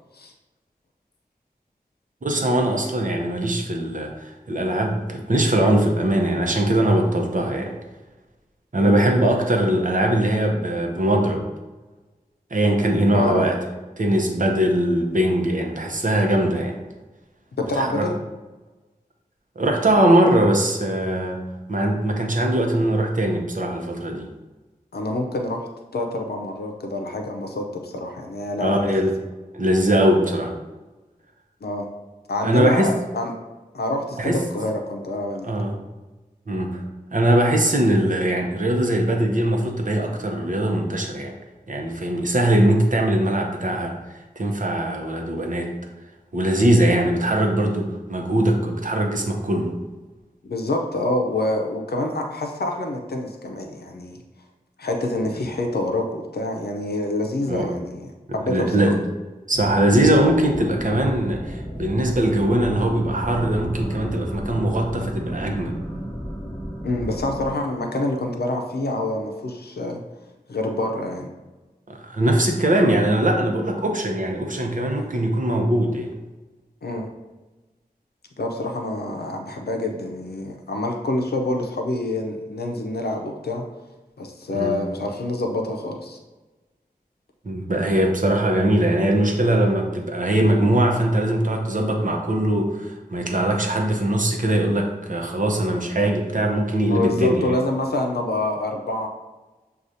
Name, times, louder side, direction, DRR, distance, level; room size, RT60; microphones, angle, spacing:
voice 1, 2.2-7.7 8.7-11.4 12.5-13.6 14.0-16.7 17.7-18.1 19.6-21.4 21.7-24.3 28.6-29.2 29.5-30.6 32.4-32.9 34.2-34.4 35.5-35.8 36.5-36.8 37.1-41.3 41.7-44.0 44.4-45.7 46.3-49.8 57.5-57.7 58.5-59.0 59.5-65.8 71.9-76.1 84.5-84.8 87.4-97.5, right 1 dB, 55° right, 1 dB, 0.7 m, -21 dB
voice 2, 13.1-13.5 17.6-18.2 24.9-25.7 25.9-29.1 31.6-31.9 32.3-33.3 33.7-35.5 50.4-54.2 54.8-58.8 66.8-70.0 70.5-71.3 75.0-75.1 76.8-77.1 78.4-83.6 84.2-86.2 96.9-99.1, left 2 dB, 90° left, 2 dB, 0.5 m, -26 dB
sound 1, 59.5-67.5, equal, 5° left, 0.9 m, -33 dB
6.2 x 2.4 x 2.7 m, 1.2 s
wide cardioid pair, 50°, 16 cm